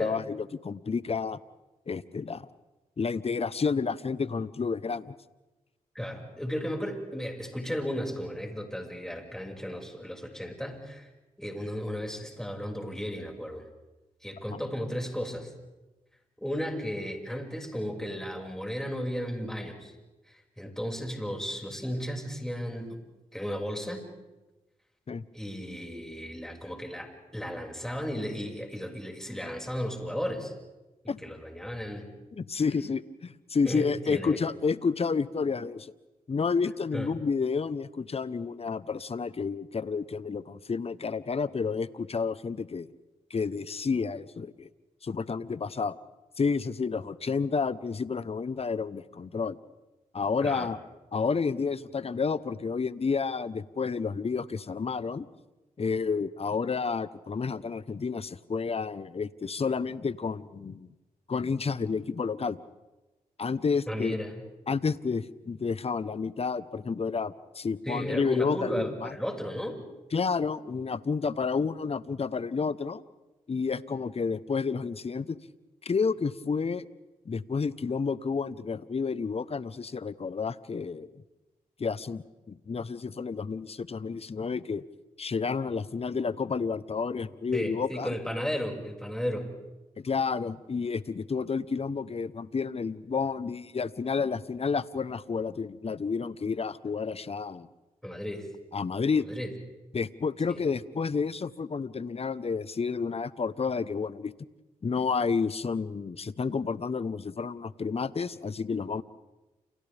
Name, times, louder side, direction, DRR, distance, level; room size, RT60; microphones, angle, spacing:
voice 1, 0.0-1.4 1.9-2.5 3.0-5.1 14.5-14.6 25.1-25.2 31.1-31.2 32.3-35.9 36.3-42.9 43.3-44.7 45.0-46.0 46.4-49.6 50.1-50.8 51.1-55.3 55.8-60.9 61.3-62.6 63.4-64.2 64.7-69.2 70.1-73.0 73.5-75.4 75.8-76.9 77.2-81.2 81.8-84.8 85.2-88.1 90.0-97.7 98.7-99.3 99.9-104.3 104.8-109.0, left 5 dB, 45° left, 16 dB, 1.0 m, -30 dB
voice 2, 5.9-11.1 11.4-13.6 14.2-15.5 16.4-19.9 20.3-23.0 23.3-24.0 25.3-30.5 31.2-32.1 33.6-34.4 36.9-37.1 50.4-50.7 63.9-64.4 67.8-69.8 87.5-89.5 98.0-98.5 99.3-99.5 100.5-100.6, equal, 5° left, 1 dB, 6.1 m, -34 dB
30.0 x 28.5 x 3.5 m, 1.1 s
supercardioid pair, 45°, 15 cm